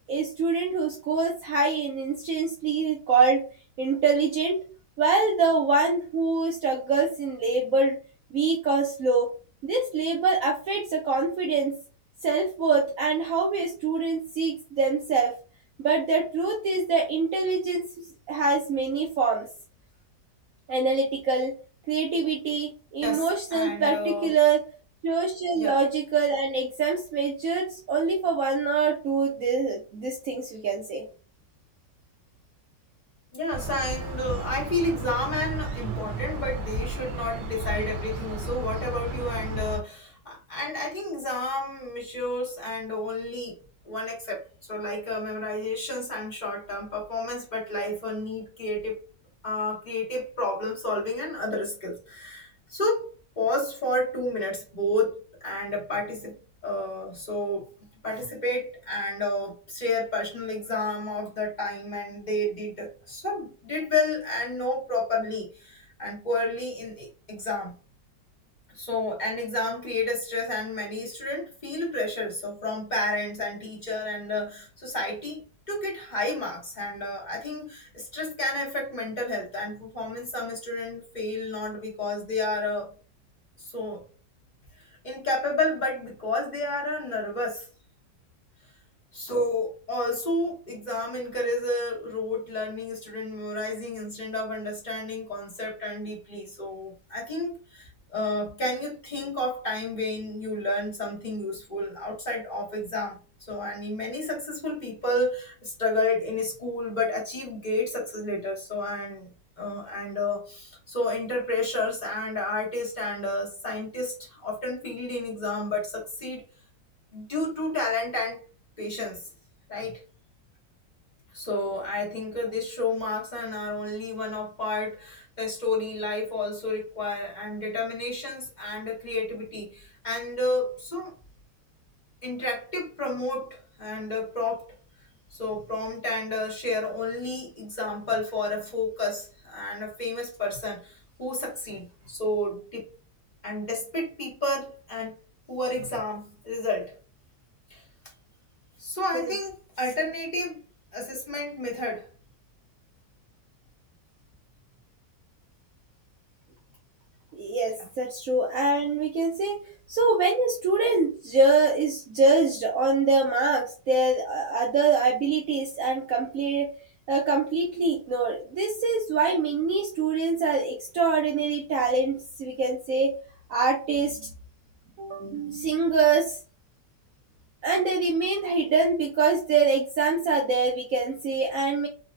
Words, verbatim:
A student who scores high is instantly called intelligent, while the one who struggles is labeled weak or slow. This label affects the confidence, self worth, and how a student sees themselves. But the truth is that intelligence has many forms: analytical, creativity, Yes, emotional, and uh, particular, social, yeah, logical, and exams measures only for one or two thi- these things we can say. yes, and uh, I feel exam and important, but they should not decide everything. So, what about you? And uh, and I think exam measures and only one except so like uh, memorizations and short term performance, but life uh, need creative, uh, creative problem solving and other skills. So pause for two minutes both and participate. Uh, so participate and uh, share personal exam of the time and they did some did well and no properly and poorly in the exam. So an exam creates stress and many students feel pressure so from parents and teacher and uh, society to get high marks. And uh, I think stress can affect mental health and performance. Some students fail not because they are uh, so incapable but because they are uh, nervous. So also exam encourage a rote learning, student memorizing instead of understanding concept and deeply. So I think uh, can you think of time when you learn something useful outside of exam? So and many successful people struggled in school but achieved great success later. So and uh, and uh, so interpreters and artists and uh, scientists often failed in exam but succeed due to talent and patience, right? So I think uh, this show marks and are only one of part the story. Life also require and determinations and creativity. And uh, so interactive promote and uh, prompt so prompt and uh, share only example for a focus and a famous person who succeed. So dip and despite people and poor exam result. So I Yes. think alternative assessment method. Yes, Yeah. that's true. And we can say so when a student ju- is judged on their marks, their uh, other abilities and complete, uh, completely ignored. This is why many students are extraordinary talents, we can say artists, singers, and they remain hidden because their exams are there, we can say, and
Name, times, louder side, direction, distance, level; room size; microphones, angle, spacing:
voice 1, 0.1-3.4 3.8-4.6 5.0-8.0 8.3-9.3 9.6-11.7 12.2-15.3 15.8-17.8 18.3-19.5 20.7-21.6 21.9-24.6 25.0-31.0 149.1-149.3 157.4-159.6 159.9-166.7 167.1-173.1 173.5-174.3 175.0-176.4 177.6-181.9, right 4 dB, 75° right, 0.7 m, -24 dB
voice 2, 23.5-24.3 25.5-25.7 33.3-43.5 43.8-44.4 44.7-49.0 49.4-53.1 53.4-55.1 55.4-56.3 56.6-57.6 58.0-67.7 68.7-82.9 83.6-84.0 85.0-87.7 89.1-103.2 103.5-116.4 117.1-118.4 118.8-119.3 119.7-120.0 121.3-131.1 132.2-134.6 135.3-142.8 143.4-145.1 145.5-146.9 147.7-147.8 148.8-150.6 150.9-152.1, left 2 dB, 40° left, 0.7 m, -30 dB
sound 1, 33.5-39.8, right 2 dB, 90° right, 1.4 m, -33 dB
3.9 x 2.0 x 2.5 m
omnidirectional pair, 1.9 m